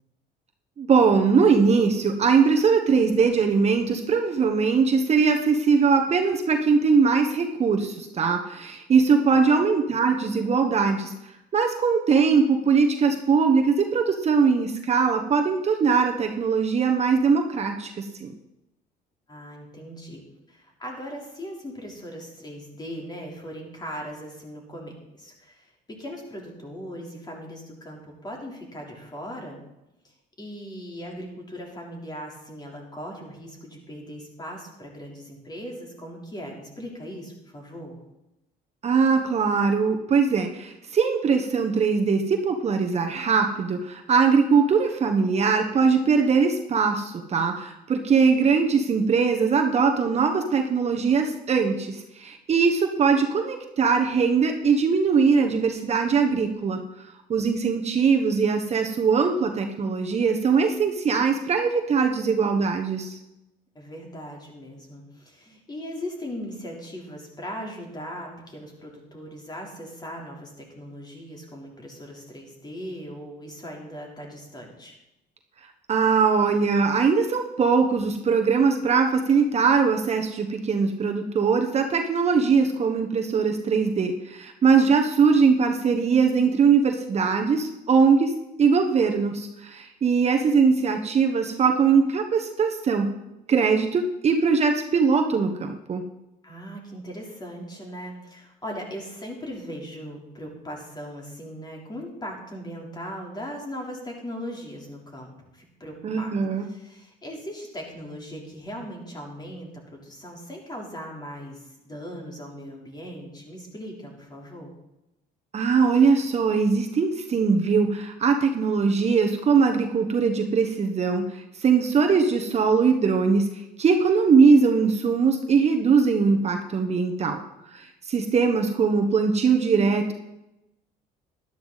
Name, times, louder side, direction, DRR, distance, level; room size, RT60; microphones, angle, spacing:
voice 1, 0.8-11.1 11.5-18.3 38.8-56.8 57.3-63.2 75.9-88.3 88.6-93.1 93.5-96.0 106.0-106.7 115.5-121.3 121.6-123.5 123.8-127.4 127.7-130.1, right 5 dB, 40° right, 4 dB, 1.2 m, -21 dB
voice 2, 19.3-20.2 20.5-29.6 30.4-38.0 63.8-75.0 96.4-114.7, equal, 25° left, 0 dB, 3.5 m, -39 dB
12.5 x 11.5 x 4.1 m, 0.90 s
cardioid pair, 110°, 17 cm